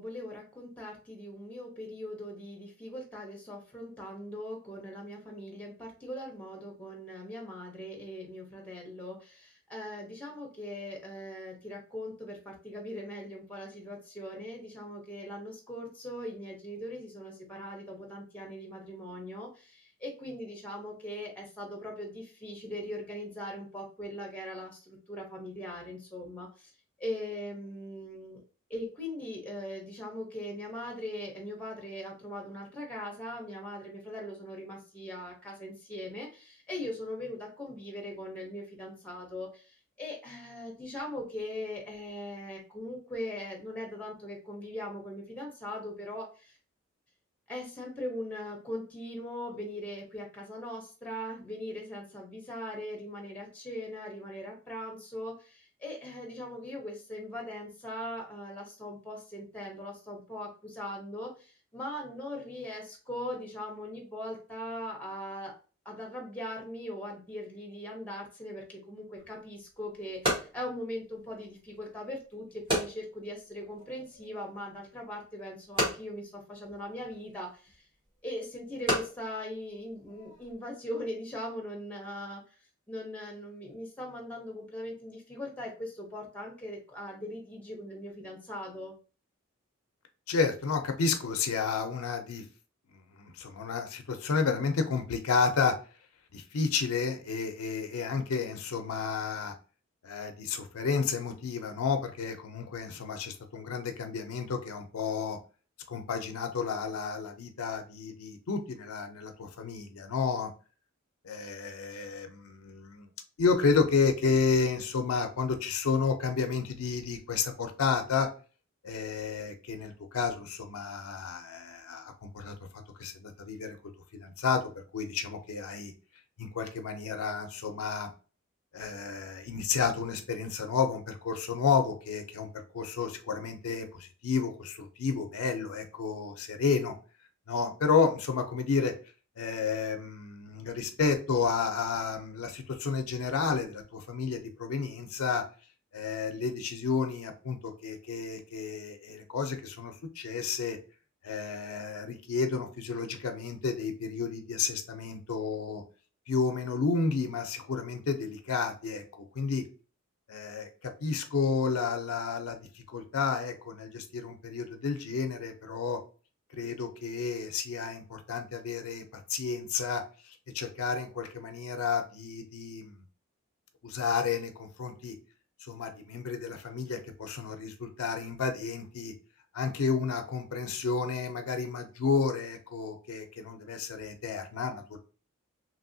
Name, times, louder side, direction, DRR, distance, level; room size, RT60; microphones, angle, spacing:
voice 1, 0.0-26.7 27.0-28.4 28.7-46.6 47.5-65.5 65.8-77.8 78.2-82.4 82.9-88.9, left 1 dB, 5° left, -1 dB, 0.8 m, -40 dB
sound 1, 69.2-80.6, equal, 25° right, 1.3 m, -37 dB
voice 2, 90.3-92.4 93.2-95.7 96.3-99.5 100.0-105.4 105.9-110.5 111.2-113.1 113.4-118.3 118.8-122.5 123.0-123.8 124.1-125.9 126.4-128.1 128.7-136.9 137.5-138.9 139.4-145.4 145.9-150.8 151.2-155.8 156.3-159.6 160.3-162.6 162.9-166.0 166.5-169.0 169.3-170.0 170.5-173.0 173.8-175.1 175.7-179.1 179.5-185.0, left 5 dB, 90° left, 7 dB, 0.5 m, -31 dB
2.9 x 2.7 x 2.6 m, 0.36 s
head